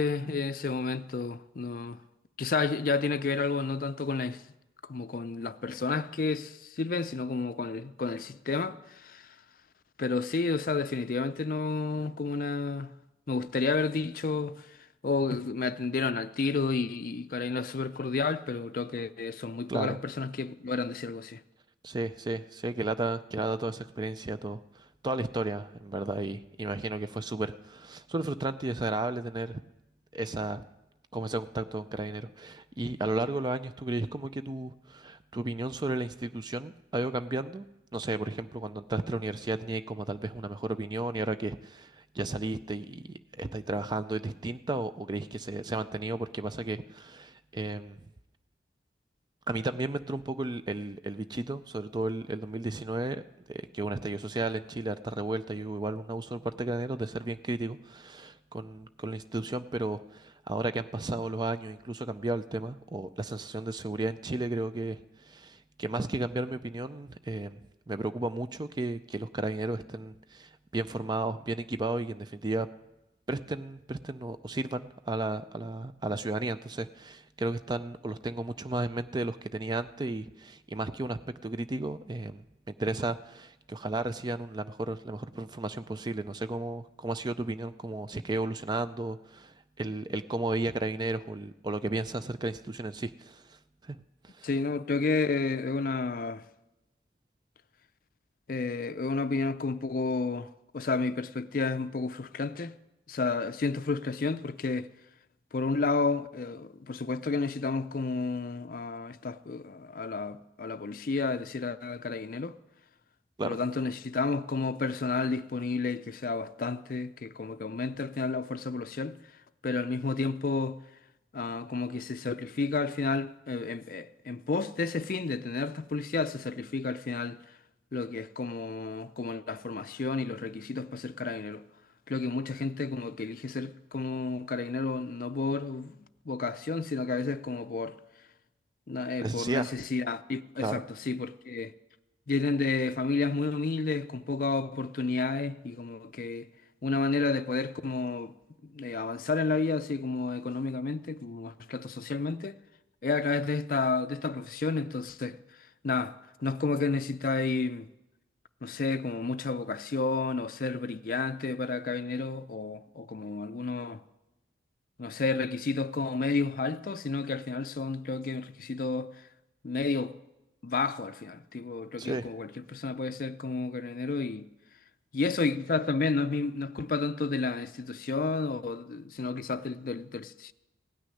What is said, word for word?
en ese momento. No, quizás ya tiene que ver algo no tanto con la, como con las personas que sirven, sino como con el, con el sistema. Pero sí, o sea, definitivamente no como una... Me gustaría haber dicho, o me atendieron al tiro y, y Carolina es súper cordial, pero creo que son muy pocas las Claro. personas que logran decir algo así. Sí, sí, sí, que lata, que lata toda esa experiencia, todo, toda la historia, en verdad, y imagino que fue súper, súper frustrante y desagradable tener esa, como ese contacto con Carabineros. Y a lo largo de los años, ¿tú crees como que tu, tu opinión sobre la institución ha ido cambiando? No sé, por ejemplo, cuando entraste a la universidad tenías como tal vez una mejor opinión y ahora que ya saliste y estáis trabajando es distinta o, o creéis que se, se ha mantenido porque pasa que... em, a mí también me entró un poco el, el- el bichito, sobre todo el, el dos mil diecinueve, de que hubo un estallido social en Chile, harta revuelta y hubo igual un abuso por parte de Carabineros de ser bien crítico con, con la institución, pero ahora que han pasado los años, incluso ha cambiado el tema, o la sensación de seguridad en Chile, creo que, que más que cambiar mi opinión, eh, me preocupa mucho que, que los carabineros estén bien formados, bien equipados y que en definitiva presten, presten o, o sirvan a la, a la, a la ciudadanía. Entonces, creo que están, o los tengo mucho más en mente de los que tenía antes y, y más que un aspecto crítico, eh, me interesa que ojalá reciban un- la mejor, la mejor información posible. No sé cómo, cómo ha sido tu opinión, como si es que ha ido evolucionando, el, el cómo veía Carabineros o, el- o lo que piensa acerca de la institución en sí. Sí. Sí, no, creo que es una, eh, es una opinión que un poco, o sea, mi perspectiva es un poco frustrante. O sea, siento frustración porque, por un lado, eh, por supuesto que necesitamos como a, estas, a la, a la policía, es decir, a, a carabineros. Por lo Claro, tanto, necesitamos como personal disponible y que sea bastante, que como que aumente al final la fuerza policial, pero al mismo tiempo ah, como que se sacrifica al final, eh, en, eh, en pos de ese fin de tener estas policías, se sacrifica al final lo que es como, como la formación y los requisitos para ser carabinero. Creo que mucha gente como que elige ser como carabinero no por vocación, sino que a veces como por na- eh, por necesidad, necesidad. Y- claro. Exacto, sí, porque vienen de familias muy humildes, con pocas oportunidades y como que una manera de poder como eh, avanzar en la vida, así como económicamente, como trato socialmente, es a través de esta, de esta profesión. Entonces, nada, no es como que necesitáis, no sé, como mucha vocación o ser brillante para carabinero o, o como algunos no sé, requisitos como medios altos, sino que al final son, creo que, requisitos medio bajos al final. Tipo, creo que Sí, como cualquier persona puede ser como carabinero y, y eso, y quizás también no es, mi- no es culpa tanto de la institución, o, de- sino quizás del, del, del sistema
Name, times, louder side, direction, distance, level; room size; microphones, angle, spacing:
voice 1, 0.0-2.0 2.4-4.4 4.8-9.3 10.0-12.9 13.3-14.8 15.0-21.4 94.4-96.4 98.5-100.5 100.7-102.8 103.1-104.9 105.5-112.6 113.4-119.2 119.6-120.8 121.3-127.4 127.9-131.6 132.1-138.0 138.9-141.7 142.3-146.5 146.8-148.3 148.7-152.6 153.0-155.4 155.8-157.9 158.6-164.0 165.0-169.1 169.6-170.2 170.6-174.5 175.1-180.5, left 4 dB, 50° left, 0.4 m, -31 dB
voice 2, 21.8-29.6 30.1-30.6 31.1-37.7 37.9-48.0 49.5-53.2 53.5-67.6 67.9-72.7 73.3-93.6 93.8-94.0 94.2-94.5 113.4-113.5 139.2-139.7 140.6-140.8 172.0-172.3, right 2 dB, 25° right, 0.4 m, -33 dB
16.5 x 6.2 x 9.8 m
head